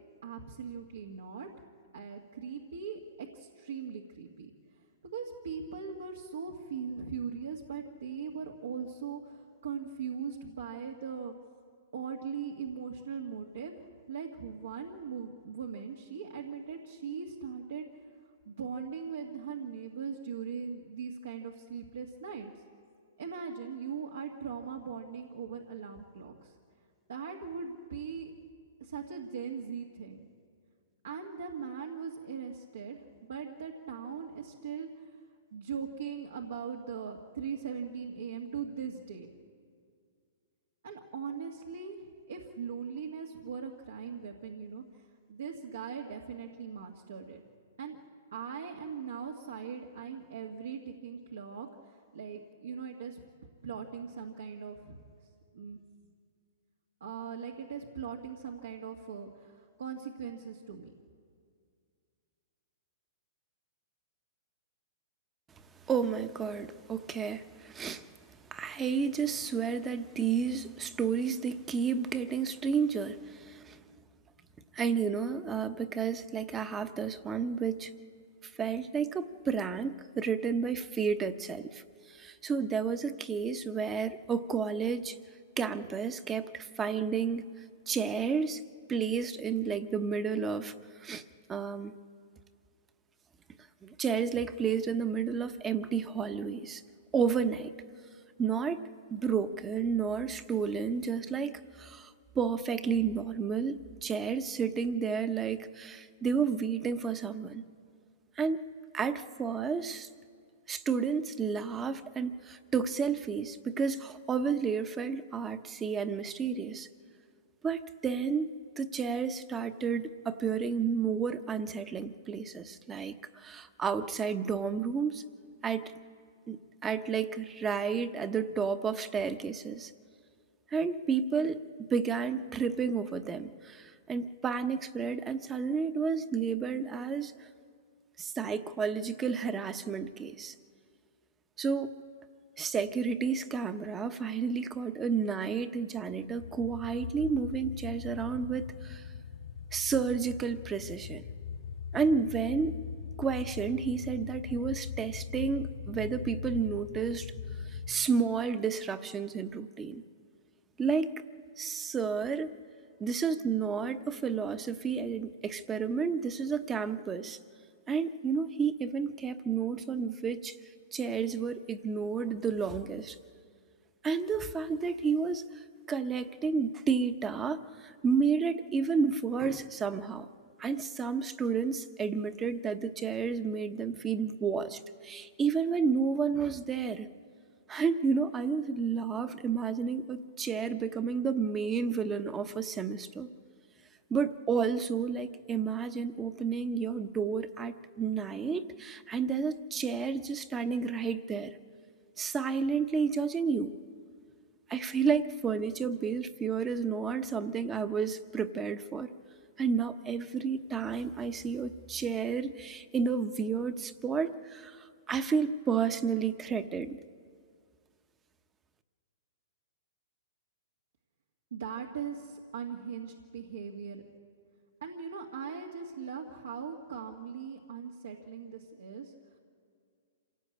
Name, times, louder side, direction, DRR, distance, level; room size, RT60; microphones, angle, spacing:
voice 1, 0.2-1.5 1.9-3.0 3.3-4.5 5.1-11.3 11.9-18.1 18.5-22.5 23.2-26.6 27.1-28.3 28.8-30.3 31.0-35.2 35.5-39.3 40.8-47.4 47.8-48.0 48.3-53.2 53.6-55.0 55.5-55.8 57.0-60.9 221.5-224.0 224.8-229.1, right 6 dB, 80° right, 1 dB, 1.9 m, -40 dB
voice 2, 65.9-68.1 68.5-73.8 74.7-77.9 78.6-81.8 82.1-85.2 85.6-87.4 87.9-88.6 88.9-90.7 91.0-91.2 91.5-92.0 93.8-96.8 97.1-97.7 98.4-98.8 99.1-107.6 108.4-108.6 108.9-110.1 110.7-116.9 117.6-125.2 125.6-125.9 126.5-129.9 130.7-137.5 138.2-140.5 141.6-141.9 142.6-149.0 149.7-151.2 151.9-152.8 153.2-157.3 157.7-160.0 160.8-161.1 161.6-162.5 163.0-167.4 167.9-170.6 170.9-173.2 174.0-175.4 175.9-180.3 180.6-187.1 187.7-193.3 194.1-201.6 202.2-203.7 204.7-209.1 209.6-217.0, right 6 dB, 15° right, 10 dB, 1.0 m, -31 dB
sound 1, 146.3-157.9, left 6 dB, 75° left, 2.9 m, -41 dB
26.5 x 17.5 x 8.7 m, 2.2 s
hypercardioid pair, 135°, 0 cm